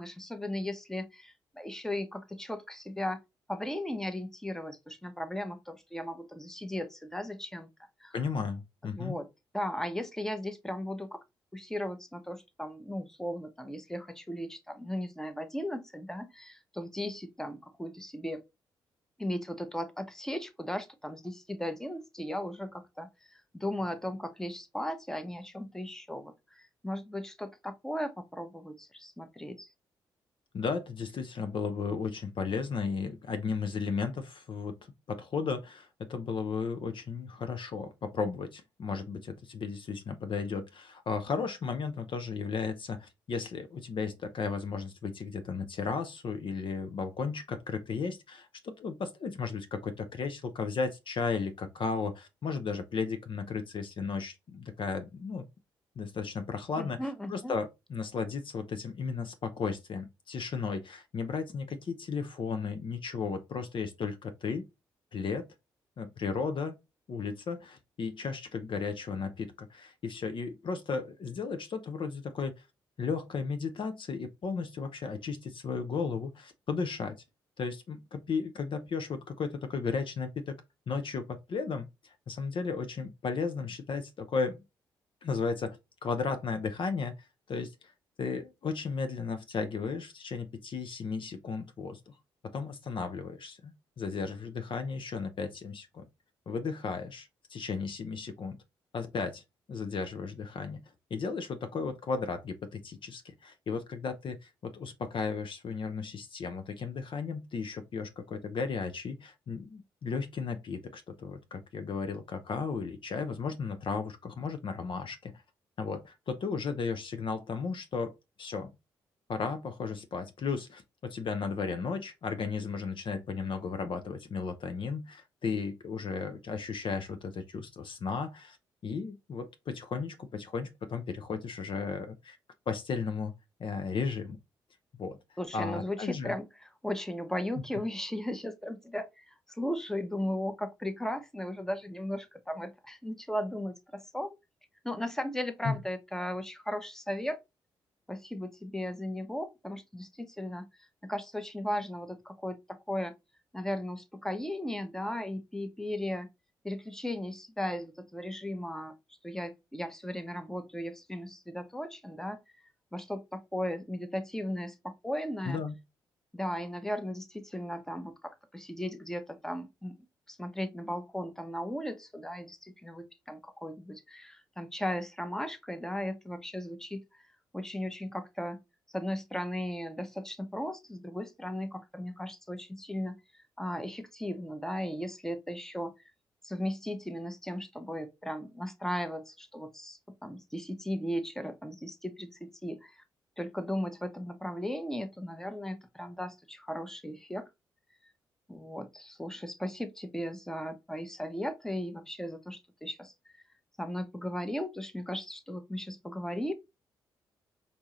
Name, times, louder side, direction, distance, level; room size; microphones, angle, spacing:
voice 1, 0.0-3.2 3.5-8.1 8.9-9.3 9.5-11.2 11.5-18.4 19.2-29.7 56.8-57.6 135.4-136.5 136.8-144.4 144.8-147.4 148.1-150.7 151.0-153.1 153.5-156.3 156.6-159.0 159.2-162.4 162.9-165.6 166.3-170.0 170.3-177.0 177.5-178.6 178.9-183.2 183.6-185.9 186.4-193.0 193.4-197.5 198.5-203.1 203.8-206.5, left 1 dB, 5° left, 0.8 m, -36 dB
voice 2, 8.1-9.2 30.5-34.8 35.1-55.4 56.0-64.7 65.1-65.5 66.0-66.8 67.1-72.5 73.0-77.2 77.6-80.5 80.9-84.6 85.2-87.1 87.5-87.7 88.2-92.1 92.4-96.1 96.5-98.6 98.9-99.4 99.7-100.8 101.1-115.4 115.8-118.1 118.4-118.7 119.3-128.6 128.8-132.4 132.7-133.3 133.6-134.4 135.0-135.2 135.5-136.3 145.6-145.8 165.5-165.7, left 5 dB, 50° left, 0.6 m, -35 dB
4.6 x 2.7 x 3.0 m
hypercardioid pair, 40°, 11 cm